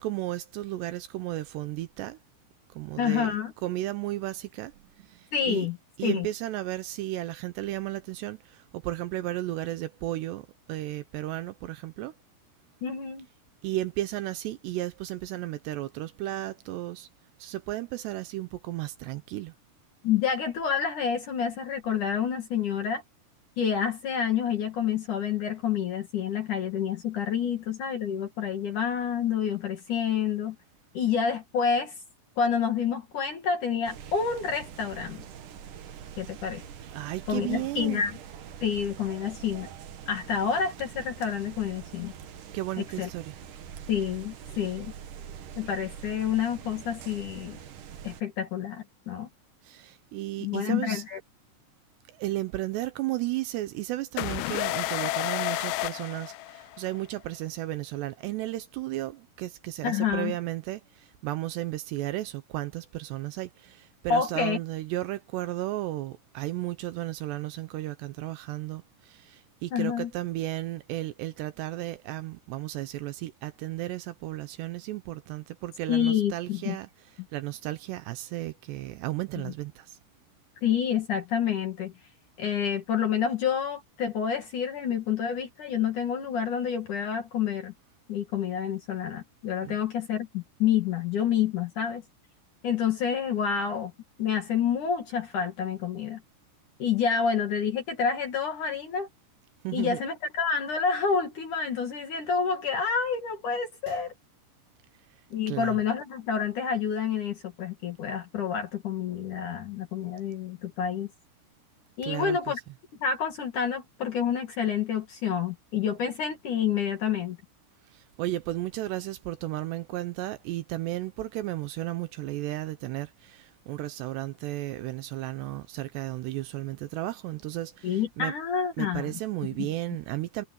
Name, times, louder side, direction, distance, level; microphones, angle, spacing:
voice 1, 0.0-2.2 2.7-3.3 3.6-4.7 5.1-5.7 6.0-12.1 13.6-17.1 17.4-19.5 36.9-38.1 42.5-43.4 49.6-51.0 52.1-76.9 77.3-80.0 89.6-89.7 99.6-100.0 103.9-104.0 105.5-105.8 112.0-112.4 117.9-128.3 128.8-130.5, right 16 dB, 80° right, 2.4 m, -34 dB
voice 2, 3.0-3.5 5.3-5.8 6.0-6.3 12.8-13.3 20.0-23.0 23.6-30.6 30.9-31.9 32.4-35.2 36.2-36.6 37.3-38.2 38.6-39.7 40.1-42.1 42.8-43.1 43.9-44.9 45.6-47.6 48.0-49.3 50.4-51.2 59.8-60.3 64.1-64.6 69.7-70.1 75.9-76.8 79.4-79.5 80.6-81.9 82.4-87.7 88.1-92.0 92.6-93.9 94.2-96.2 96.8-99.1 99.7-104.1 105.3-111.1 112.0-112.6 113.0-117.4 127.8-129.1, left 7 dB, 50° left, 2.8 m, -28 dB
sound 1, 33.8-48.2, right 8 dB, 65° right, 2.1 m, -44 dB
sound 2, 54.2-57.0, left 17 dB, 90° left, 3.4 m, -30 dB
omnidirectional pair, 5.9 m